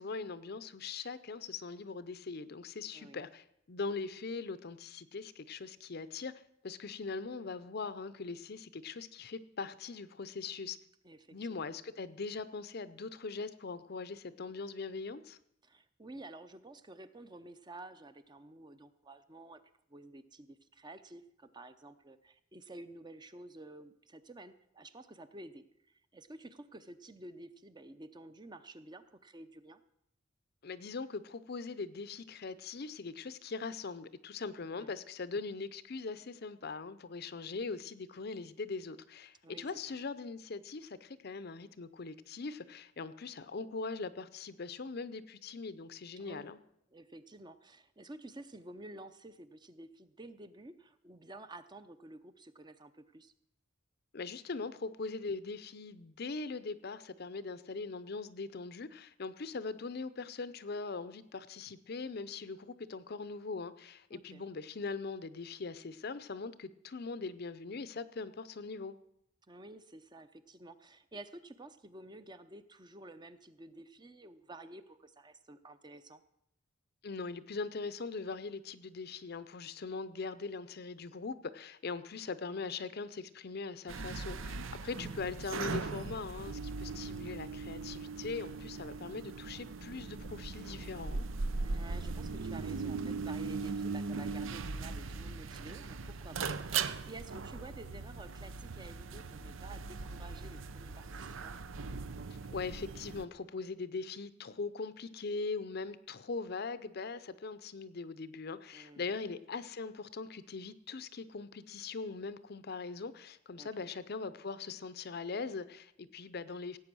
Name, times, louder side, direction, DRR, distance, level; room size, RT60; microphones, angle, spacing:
voice 1, 0.0-6.3 6.6-10.8 11.3-15.4 30.6-46.6 54.1-68.9 77.0-84.6 84.8-91.2 102.5-116.8, left 4 dB, 55° left, 15 dB, 0.6 m, -41 dB
voice 2, 2.9-3.3 11.0-11.7 15.6-19.6 19.9-29.8 34.6-35.0 39.4-39.7 46.2-46.5 46.9-53.3 64.1-64.4 69.5-76.2 84.9-85.3 91.6-101.6 108.7-109.1 113.6-113.9, right 2 dB, 20° right, 11 dB, 0.7 m, -51 dB
Hissi - Elevator, 83.9-103.2, right 4 dB, 80° right, 0.7 m, -39 dB
17.0 x 8.4 x 6.2 m, 0.77 s
head